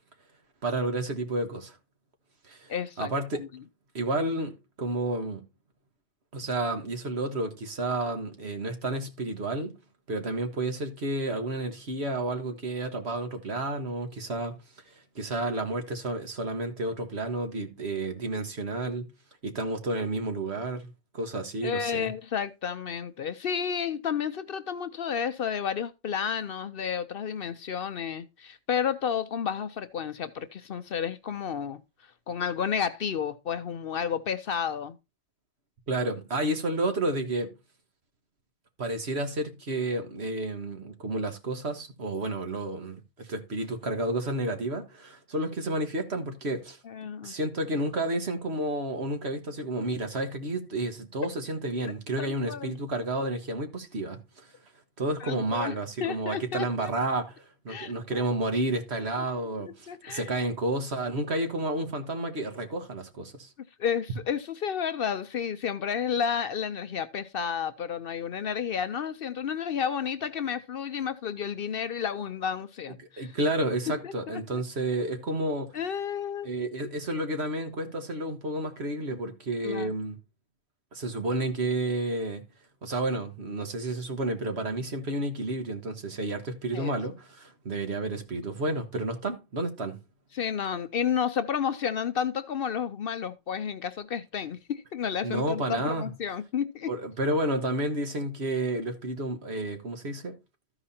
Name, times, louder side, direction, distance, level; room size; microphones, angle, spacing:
voice 1, 0.6-1.8 2.5-3.4 3.9-5.4 6.3-9.8 10.1-14.5 14.9-19.1 19.4-22.1 35.9-37.5 38.8-46.8 47.2-54.5 55.0-63.5 73.2-75.8 76.4-80.2 80.9-82.4 82.8-90.0 95.2-96.1 96.9-100.4, right 2 dB, 65° right, 1.9 m, -31 dB
voice 2, 2.7-3.5 21.6-31.8 32.3-35.0 46.9-47.3 52.2-52.7 55.2-56.9 57.7-58.2 59.6-60.3 63.8-73.3 74.0-74.6 75.7-76.5 79.6-79.9 86.7-86.9 90.3-96.9, left 7 dB, 60° left, 0.8 m, -31 dB
13.5 x 4.9 x 4.2 m
omnidirectional pair, 1.2 m